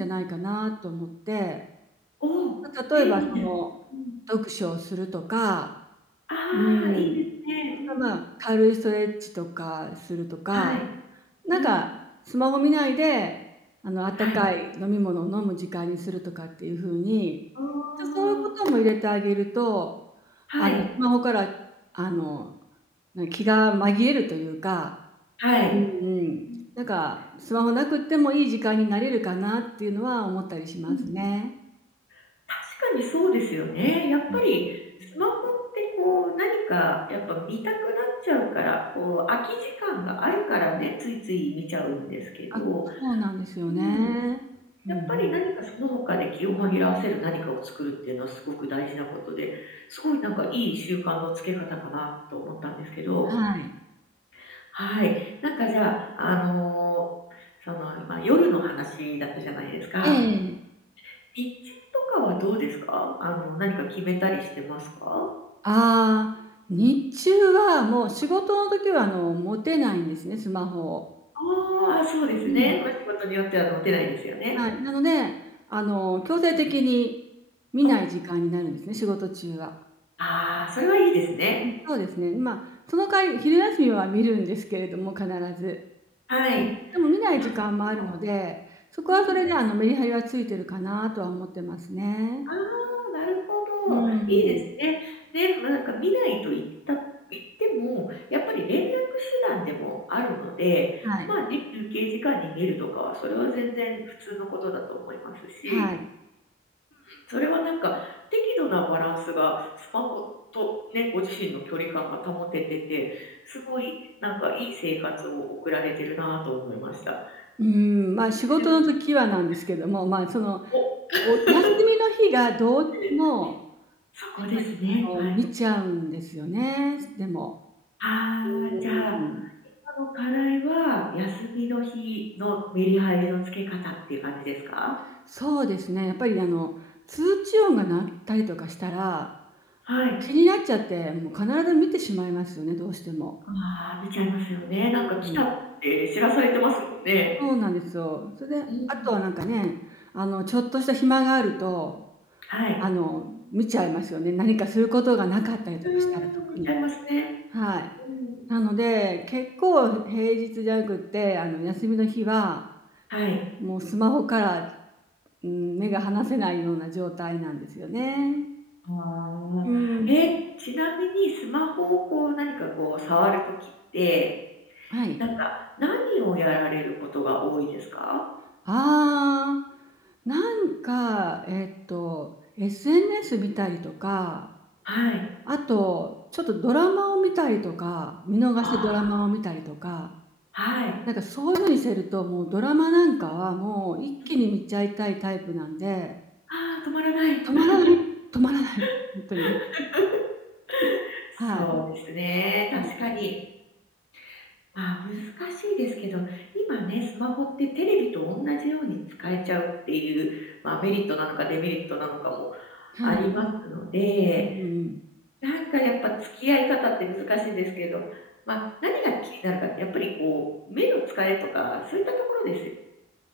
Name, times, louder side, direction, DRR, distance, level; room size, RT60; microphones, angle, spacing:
voice 1, 0.0-1.6 2.8-3.7 4.3-5.7 6.5-7.2 7.9-10.8 11.4-11.9 12.3-13.3 13.8-17.4 18.0-20.0 20.6-21.5 21.9-22.5 23.1-24.9 25.7-26.5 26.8-31.5 34.3-34.4 35.1-35.2 42.5-42.6 43.0-44.4 44.8-45.3 53.3-53.7 60.0-60.6 65.6-66.3 66.7-71.0 72.4-72.7 74.6-75.3 75.7-77.1 77.7-79.7 81.6-82.6 82.9-85.8 86.5-88.6 89.1-92.4 93.9-94.6 101.0-101.3 105.7-106.0 117.6-120.7 121.2-123.5 125.0-127.5 128.4-129.4 135.3-136.7 137.1-139.3 140.3-143.3 144.9-145.4 147.4-152.0 152.8-156.3 156.5-156.7 157.5-157.9 158.5-162.6 163.6-164.6 165.4-168.5 169.6-170.1 174.9-175.2 178.7-179.6 180.3-182.3 182.6-184.5 185.5-190.1 191.1-196.1 197.5-198.0 198.3-198.8 199.3-199.6 200.8-200.9 201.4-201.7 202.8-203.0 212.9-213.3 214.4-215.0, right 1 dB, 20° right, 7 dB, 0.6 m, -24 dB
voice 2, 2.2-2.5 2.9-3.4 3.9-4.1 6.3-8.2 10.5-10.8 11.5-11.8 14.2-14.4 17.6-18.5 20.5-20.8 25.4-25.8 26.5-26.6 30.9-31.1 32.5-34.8 35.1-43.2 43.7-44.1 44.9-53.3 54.4-60.2 61.0-65.3 71.4-74.6 80.2-81.6 86.3-86.7 87.3-87.5 87.9-88.1 89.1-89.4 92.5-97.0 97.3-105.9 107.1-110.2 110.5-114.0 114.2-117.4 118.6-118.7 120.7-120.8 121.1-121.7 122.9-123.1 124.2-125.4 128.0-129.2 129.9-134.9 139.9-140.2 143.4-145.5 145.8-147.3 148.7-149.1 152.5-152.8 155.8-157.3 158.0-158.4 163.1-163.4 168.9-170.3 170.6-173.5 173.9-174.3 174.8-178.2 184.9-185.2 188.6-189.2 190.5-191.0 194.2-194.4 196.5-197.7 198.8-199.0 199.3-200.2 200.7-203.4 204.1-204.4 204.7-214.7 215.4-218.2 218.5-222.7, left 1 dB, 80° left, 1 dB, 1.8 m, -26 dB
11.0 x 6.2 x 3.7 m, 0.89 s
head